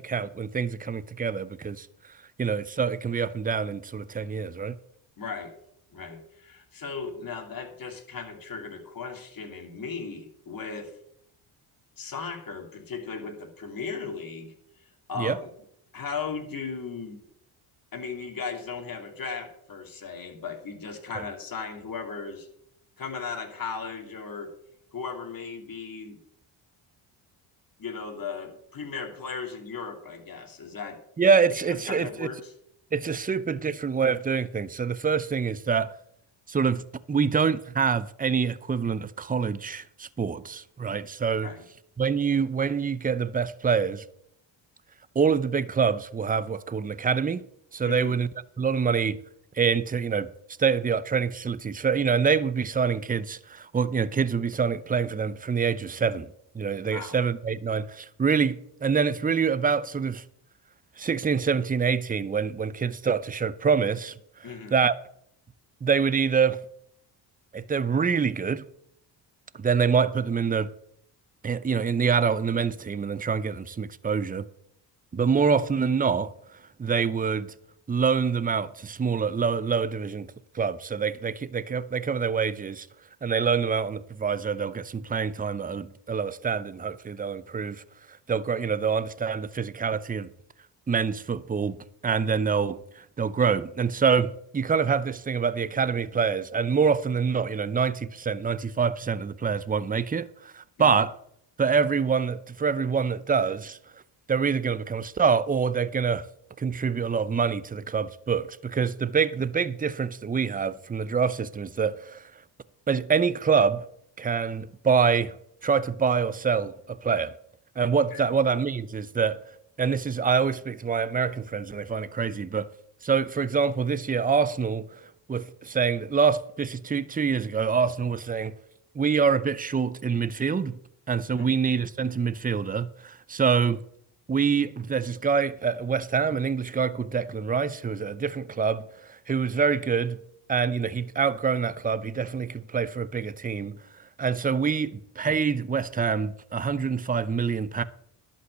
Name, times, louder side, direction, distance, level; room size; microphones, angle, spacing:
voice 1, 0.0-1.9 2.4-4.8 15.2-15.4 31.2-32.3 32.9-35.9 36.5-36.8 37.1-41.5 42.0-44.0 45.1-47.4 47.7-48.3 48.6-49.2 49.6-50.3 50.6-56.3 56.5-60.2 61.0-64.1 64.7-64.9 65.8-66.6 67.5-68.6 69.5-70.7 71.4-74.4 75.1-76.3 76.8-77.5 77.9-82.9 83.2-87.8 88.3-90.3 90.9-91.8 92.0-101.1 101.6-103.8 104.3-106.2 106.6-112.2 112.9-113.8 114.2-115.3 115.6-117.3 117.8-119.4 119.8-122.7 123.0-125.0 125.3-128.5 128.9-130.8 131.1-133.8 134.3-140.2 140.5-143.8 144.2-147.8, right 6 dB, 20° right, 0.6 m, -26 dB
voice 2, 5.2-5.5 5.9-10.9 12.0-14.5 15.1-15.4 15.9-17.2 17.9-22.5 23.0-24.5 24.9-26.2 27.8-31.0 31.7-32.5 41.4-41.7 47.8-48.2 56.9-57.2 64.4-64.8 100.8-101.0 118.1-118.3 131.3-131.5, left 5 dB, 45° left, 2.8 m, -36 dB
11.5 x 5.5 x 7.9 m
supercardioid pair, 75°, 48 cm